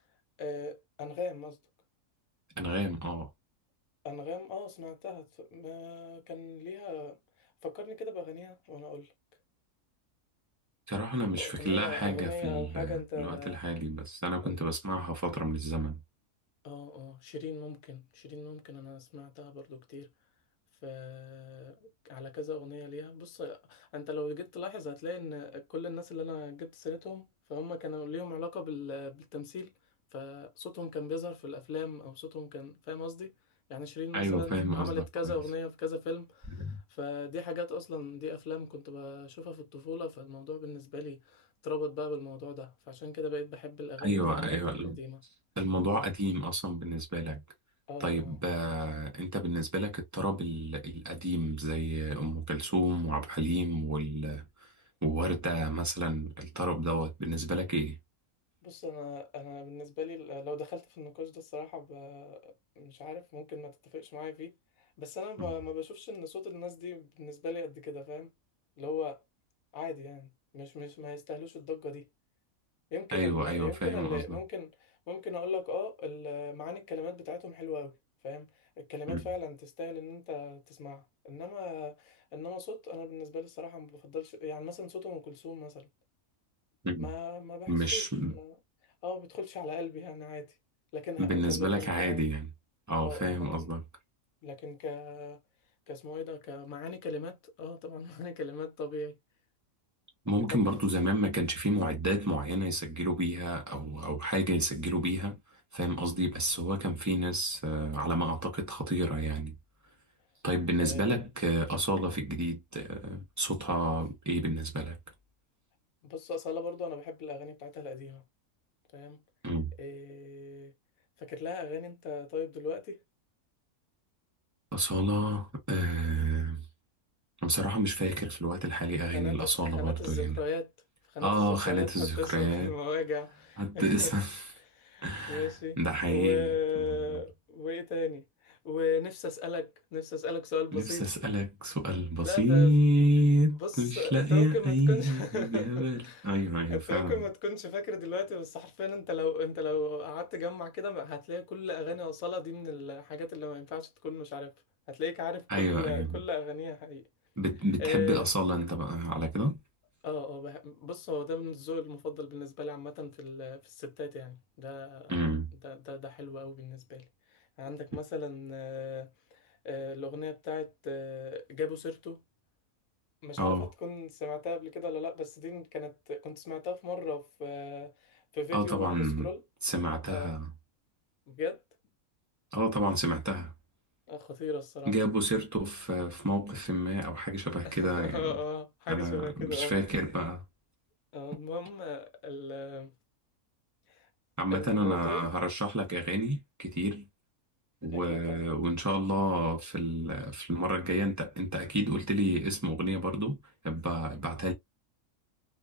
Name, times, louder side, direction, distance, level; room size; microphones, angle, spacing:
voice 1, 0.4-1.6 4.0-7.2 7.6-9.1 11.2-13.6 14.4-14.6 16.6-20.1 20.8-29.7 30.1-33.4 33.7-45.2 45.9-46.1 47.9-48.4 58.6-64.5 65.0-68.3 68.8-69.2 69.7-72.1 72.9-78.0 78.2-78.5 78.8-85.9 87.0-88.6 89.0-90.5 90.9-92.2 93.0-93.6 94.4-95.4 95.9-99.2 100.5-100.6 110.8-111.1 116.0-118.2 118.9-119.2 119.8-120.7 121.2-123.0 129.1-130.7 131.1-134.1 134.7-135.8 136.1-141.1 142.2-142.7 143.6-146.4 146.7-154.5 154.9-157.1 157.8-158.3 160.0-165.1 165.6-172.2 173.2-179.4 180.1-180.3 181.3-181.6 184.1-185.0 187.6-189.7 191.1-192.9 193.9-194.1 194.5-195.3 197.9-198.4, left 4 dB, 75° left, 1.0 m, -37 dB
voice 2, 2.6-3.3 10.9-16.0 34.1-35.3 36.6-36.8 44.0-45.0 45.6-47.4 48.0-54.4 55.0-57.9 65.4-65.5 73.1-74.2 79.1-79.2 86.8-87.1 87.7-88.4 91.2-92.5 92.9-93.8 100.3-105.4 105.7-109.5 110.4-115.0 119.4-119.7 124.7-126.6 127.4-130.3 131.2-132.7 133.6-134.4 135.0-135.5 135.8-136.5 140.7-147.1 155.5-156.2 157.4-159.6 165.1-165.5 173.4-173.6 178.5-179.3 179.6-180.4 182.5-183.5 184.9-188.2 188.9-190.4 194.4-197.1 197.8-203.4 203.6-204.5, right 1 dB, 30° right, 0.3 m, -30 dB
2.5 x 2.3 x 2.3 m
omnidirectional pair, 1.5 m